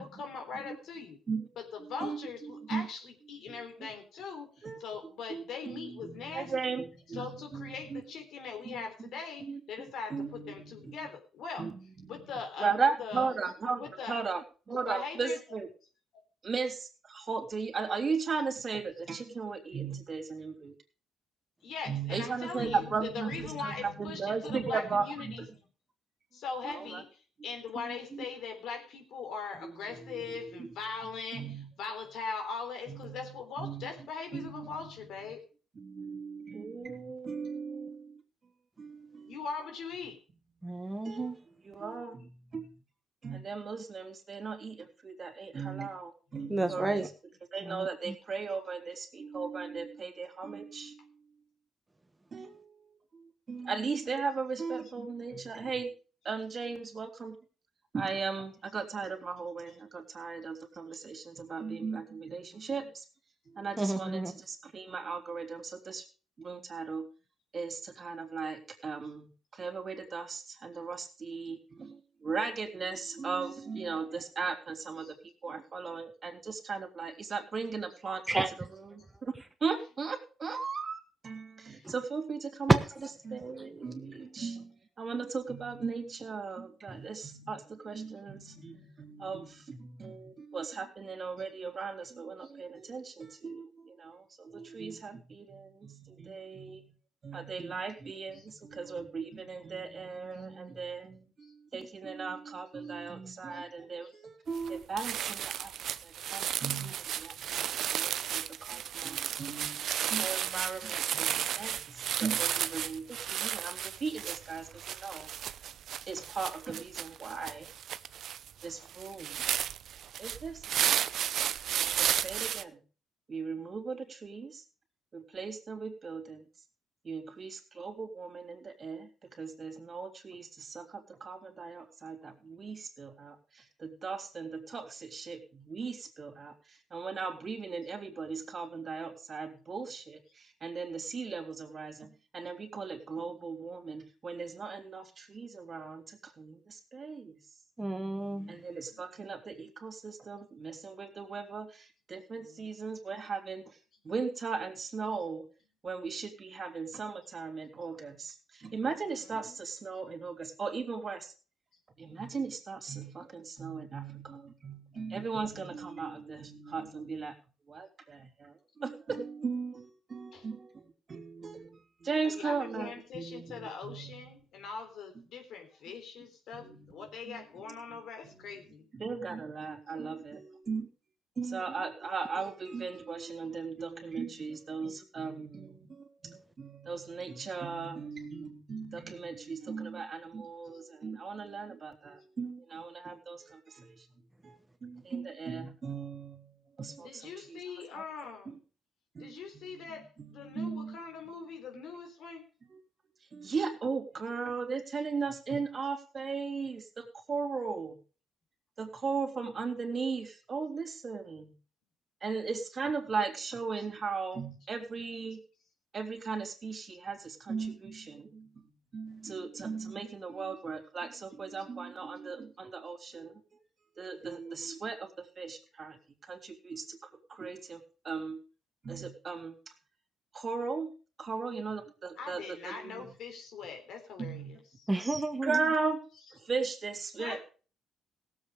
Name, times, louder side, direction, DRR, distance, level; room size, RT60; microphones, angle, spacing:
voice 1, 0.0-1.2 1.6-6.5 7.1-11.7 12.1-13.4 13.8-14.2 14.7-15.4 21.6-25.6 26.3-35.4 39.3-40.2 41.6-41.7 64.9-65.1 75.0-75.1 81.8-81.9 88.9-89.0 98.3-98.5 100.4-100.5 101.1-101.5 103.7-104.0 107.4-107.5 148.2-148.7 152.4-152.9 159.1-159.6 170.3-170.5 172.2-178.9 197.0-198.6 199.2-202.5 232.2-234.9 237.2-237.4, left 5 dB, 75° left, 5 dB, 3.5 m, -41 dB
voice 2, 1.8-2.9 3.5-3.9 4.6-4.8 5.3-8.0 8.6-8.8 9.4-9.6 10.1-11.1 11.6-11.7 12.0-12.3 12.6-14.4 14.7-15.7 16.4-20.8 21.9-25.5 26.6-27.0 27.7-28.2 29.6-29.7 30.1-30.7 31.3-31.7 32.9-33.9 34.3-35.3 35.7-38.2 38.8-39.3 41.0-41.3 41.6-42.7 43.2-47.1 47.5-51.0 52.3-55.9 56.2-57.4 57.9-63.0 63.5-66.0 66.4-67.1 67.5-75.1 75.4-82.8 83.2-96.9 97.2-115.3 116.1-117.7 118.6-119.4 120.2-121.1 121.8-122.8 123.3-124.6 125.1-126.4 127.0-129.1 129.4-147.4 148.5-153.8 154.0-155.5 155.8-161.3 162.0-167.3 167.7-174.3 176.5-177.4 178.2-178.6 178.9-180.9 181.4-194.0 194.4-197.6 198.5-198.6 199.1-201.0 202.7-202.8 203.3-208.0 208.8-211.5 212.2-215.4 215.9-223.4 224.0-228.4 228.8-229.5 230.3-230.9 231.2-233.0 234.2-234.5 235.4-236.0 236.3-237.4, right 5 dB, 45° right, 3 dB, 3.2 m, -37 dB
voice 3, 40.6-41.4 46.5-47.1 47.6-48.1 63.8-64.3 78.3-78.5 81.8-81.9 82.7-82.8 147.8-148.6 234.9-235.6, right 2 dB, 15° right, 7 dB, 1.3 m, -30 dB
sound 1, 104.5-104.7 105.0-122.6, right 10 dB, 70° right, 0.6 m, -33 dB
17.0 x 7.7 x 5.1 m, 0.38 s
cardioid pair, 75°, 0 cm